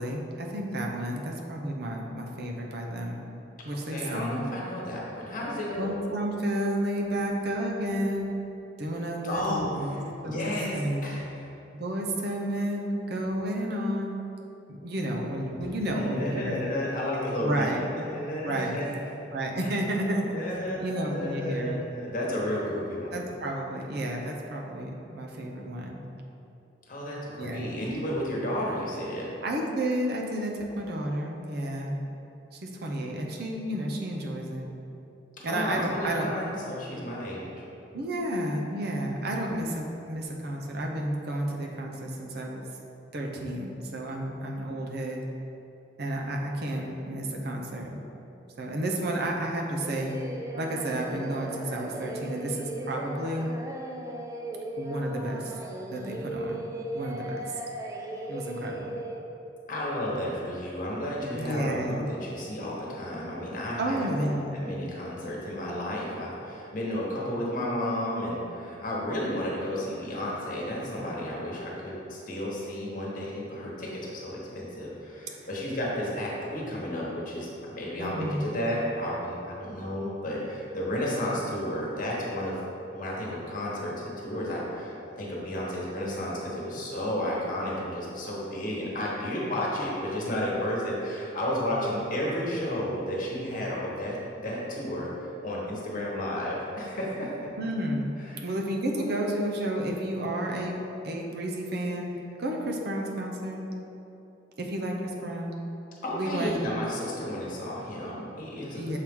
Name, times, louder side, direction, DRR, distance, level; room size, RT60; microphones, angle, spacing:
voice 1, 0.0-3.2 3.6-4.4 5.8-8.3 8.8-11.2 11.7-14.1 14.7-16.6 17.4-17.8 18.4-18.8 19.3-21.8 23.1-26.0 27.4-27.7 29.4-32.0 32.5-34.7 35.4-36.3 37.9-42.7 43.1-45.2 46.0-48.0 48.6-50.1 50.6-53.5 54.8-55.6 55.9-56.7 56.9-57.5 58.3-59.0 61.3-62.1 63.8-64.6 78.0-78.6 97.6-98.1 98.4-100.8 101.0-102.1 102.4-103.7 104.6-105.6 106.1-106.6 108.7-109.0, right 1 dB, 65° right, 0 dB, 0.7 m, -31 dB
voice 2, 3.7-6.0 9.2-10.0 10.3-11.4 15.9-18.9 19.6-19.7 20.3-23.2 26.9-29.3 35.5-37.5 59.7-64.3 64.5-82.6 82.9-97.3 98.2-98.5 106.0-109.0, left 1 dB, 50° left, -4 dB, 1.2 m, -32 dB
Singing, 49.8-59.2, right 1 dB, 20° right, 0.4 m, -37 dB
6.6 x 4.5 x 3.6 m, 2.9 s
head